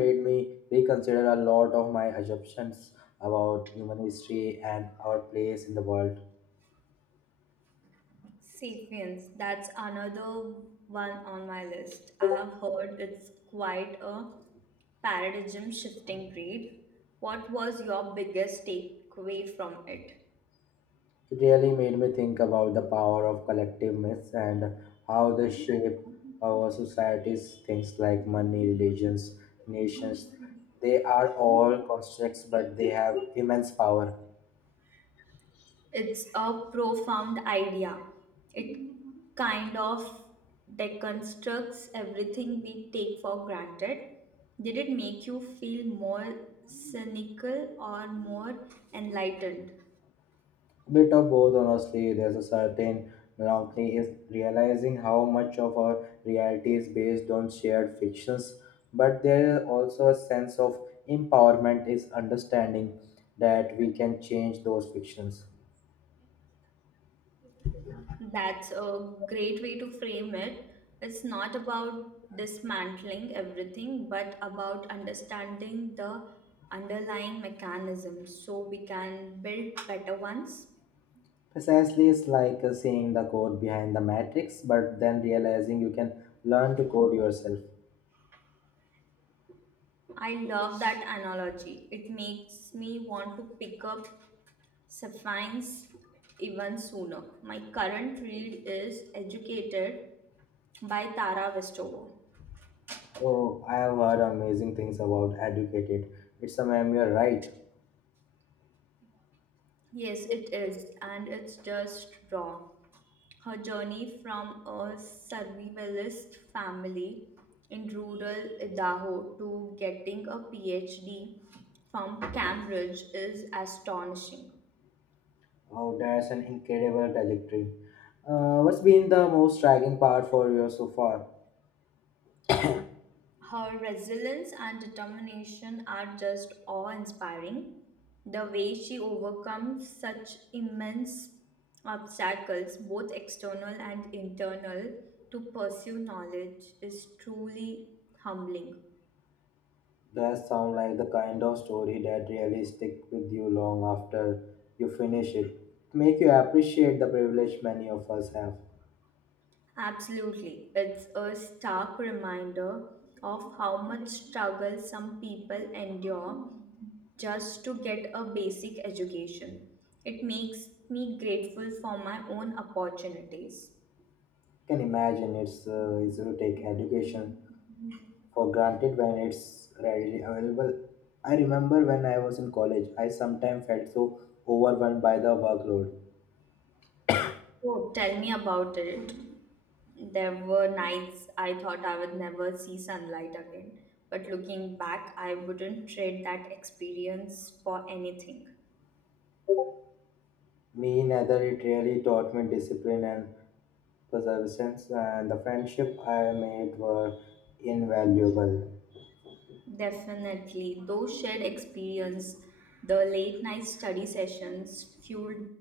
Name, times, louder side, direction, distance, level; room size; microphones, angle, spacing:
voice 1, 0.0-2.9 3.2-6.1 12.2-12.5 21.3-24.8 25.1-26.1 26.4-29.3 29.7-30.3 30.8-34.1 50.9-53.1 53.4-58.5 58.9-62.9 63.4-65.4 67.6-68.2 81.5-86.1 86.4-87.6 103.2-106.1 106.4-107.5 110.3-110.4 125.7-127.7 128.0-131.3 132.5-132.9 150.1-154.4 154.8-155.5 155.9-158.6 174.7-177.3 178.4-180.8 181.2-184.2 184.5-185.9 187.1-187.4 199.5-199.8 200.7-203.3 204.1-207.3 207.6-209.6, left 11 dB, 60° left, 0.6 m, -27 dB
voice 2, 8.6-13.1 13.5-14.3 15.0-16.6 17.2-18.8 19.2-20.0 25.2-25.4 26.0-26.3 28.1-28.6 29.9-30.1 30.4-30.5 31.5-31.6 34.9-35.0 35.9-38.0 38.5-40.2 40.7-44.0 44.6-46.4 46.6-49.7 67.9-70.5 71.0-72.0 72.3-76.2 76.7-80.6 90.1-94.0 94.9-95.9 96.4-99.9 100.7-102.1 102.9-103.2 109.9-112.0 112.3-112.6 113.4-116.2 116.5-117.2 117.7-121.6 121.9-124.5 133.4-137.6 138.2-141.3 141.8-144.9 145.3-147.8 148.2-148.7 155.1-155.2 159.8-162.8 163.2-169.6 170.0-173.7 175.9-176.1 176.6-176.7 177.0-177.3 177.7-178.1 187.6-189.4 189.9-191.1 191.4-193.7 194.1-198.4 207.8-207.9 209.7-215.5, right 3 dB, 40° right, 2.8 m, -35 dB
20.0 x 9.3 x 5.4 m
hypercardioid pair, 65°, 6 cm